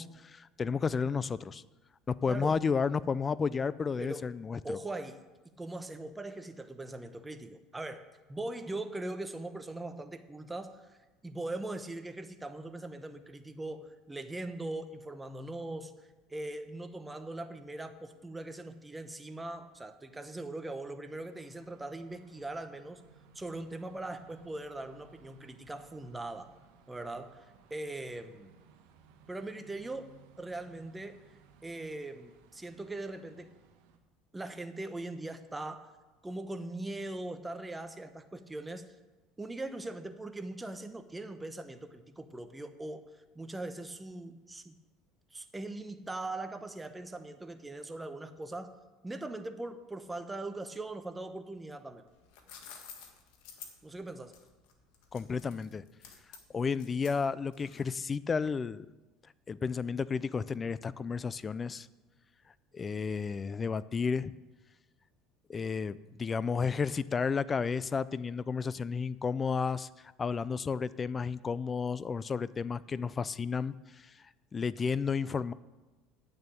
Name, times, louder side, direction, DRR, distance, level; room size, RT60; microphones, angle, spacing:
voice 1, 0.0-1.6 2.1-4.8 55.1-55.8 56.5-58.9 59.5-61.9 62.7-64.3 65.5-74.1 74.5-75.5, left 5 dB, 25° left, 18 dB, 0.4 m, -32 dB
voice 2, 2.3-2.6 4.0-4.3 4.6-5.2 5.6-10.8 11.2-15.9 16.3-23.0 23.3-26.5 26.9-27.4 27.7-28.5 29.3-31.2 31.6-33.5 34.3-35.9 36.2-38.9 39.4-43.1 43.3-44.7 45.3-48.7 49.0-52.0 53.8-54.3, right 2 dB, 10° right, 8 dB, 0.8 m, -40 dB
sound 1, 21.1-34.0, right 7 dB, 80° right, 1.3 m, -61 dB
sound 2, 52.1-58.0, left 7 dB, 75° left, 1.5 m, -51 dB
9.0 x 6.6 x 8.6 m, 1.1 s
supercardioid pair, 125°, 0 cm